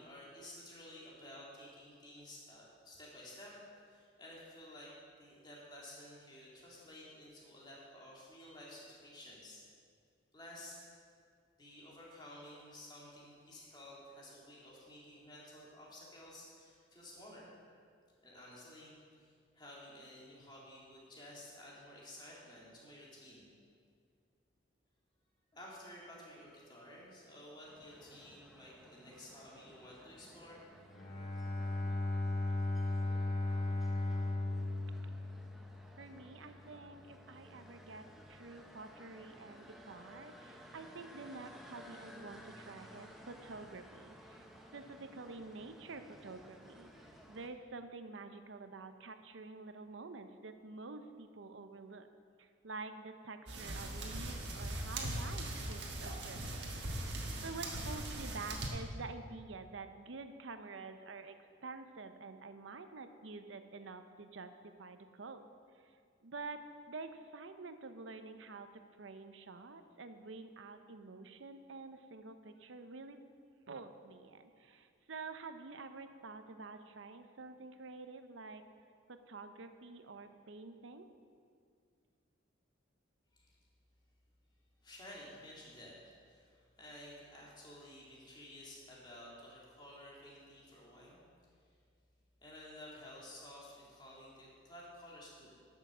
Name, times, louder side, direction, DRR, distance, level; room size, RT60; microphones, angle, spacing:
voice 1, 0.0-3.5 3.9-9.6 10.3-10.8 11.6-17.5 18.2-23.5 25.5-30.7 83.3-83.5 84.8-91.2 92.4-95.5, left 1 dB, 25° left, -5 dB, 2.3 m, -53 dB
Residential neighborhood in Summer by day - Stereo Ambience, 27.7-47.5, equal, ahead, 0.8 m, -57 dB
Bowed string instrument, 30.9-35.8, left 2 dB, 50° left, 1.4 m, -36 dB
voice 2, 36.0-44.5 44.7-46.9 47.3-52.1 52.4-65.5 65.8-65.9 66.2-73.2 73.7-78.6 79.1-81.1, right 3 dB, 75° right, 9 dB, 0.7 m, -49 dB
sound 1, 53.5-58.7, right 1 dB, 60° right, 1.5 m, -40 dB
11.0 x 6.8 x 6.2 m, 2.2 s
head